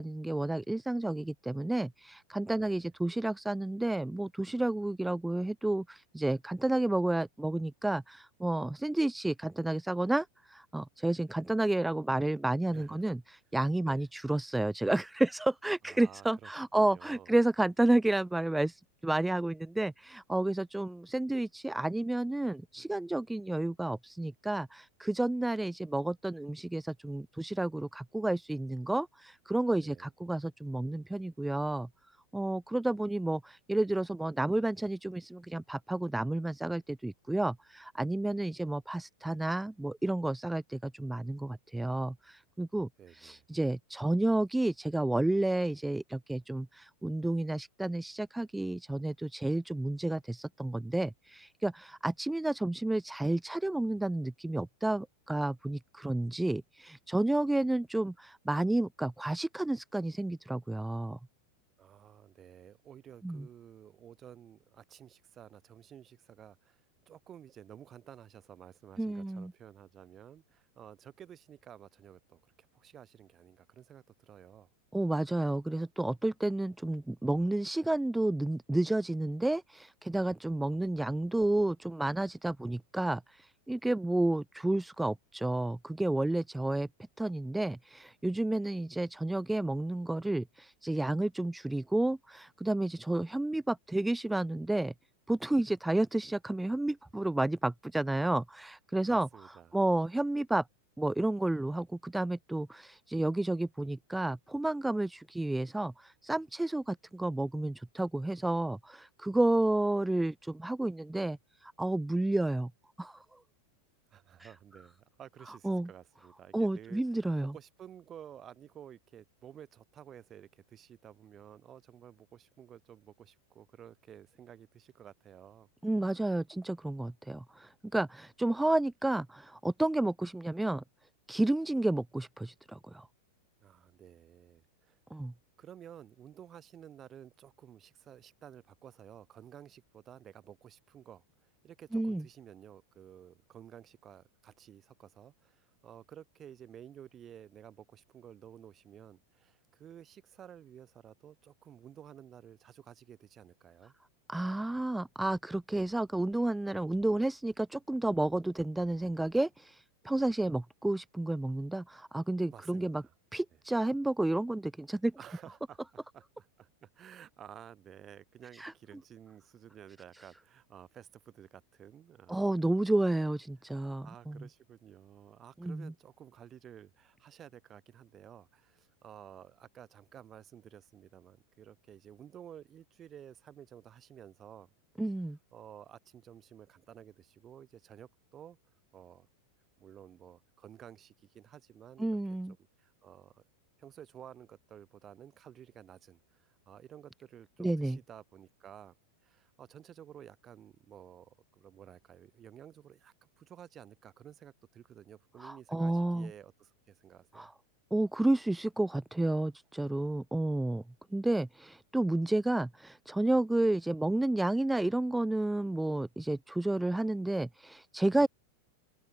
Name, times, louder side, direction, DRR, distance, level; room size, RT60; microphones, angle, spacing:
voice 1, 0.0-31.9 32.3-61.2 63.2-63.5 69.0-69.5 74.9-86.9 87.2-94.9 95.3-99.3 99.7-100.6 101.0-112.7 113.0-113.2 114.4-114.5 115.6-115.9 116.5-117.5 125.8-130.8 131.3-133.1 135.1-135.3 141.9-142.2 154.3-163.0 163.3-165.2 168.5-168.7 172.3-174.5 175.6-175.9 185.0-185.4 192.0-192.5 197.6-198.0 205.4-206.3 207.3-207.5 207.9-210.8 211.1-218.3, right 2 dB, 5° right, 0.4 m, -31 dB
voice 2, 2.5-2.9 12.7-13.1 13.8-14.1 15.8-17.3 29.7-30.1 43.0-43.5 61.8-74.7 99.0-99.8 114.1-117.0 117.4-125.7 133.6-135.0 135.6-141.2 141.6-153.9 162.4-163.1 165.2-172.7 173.0-173.1 173.7-184.7 185.5-188.6 188.9-189.3 189.8-192.1 192.8-193.4 193.8-198.9 199.2-207.5 218.1-218.3, right 9 dB, 25° right, 2.0 m, -53 dB
open air
figure-of-eight pair, 90°, 0 cm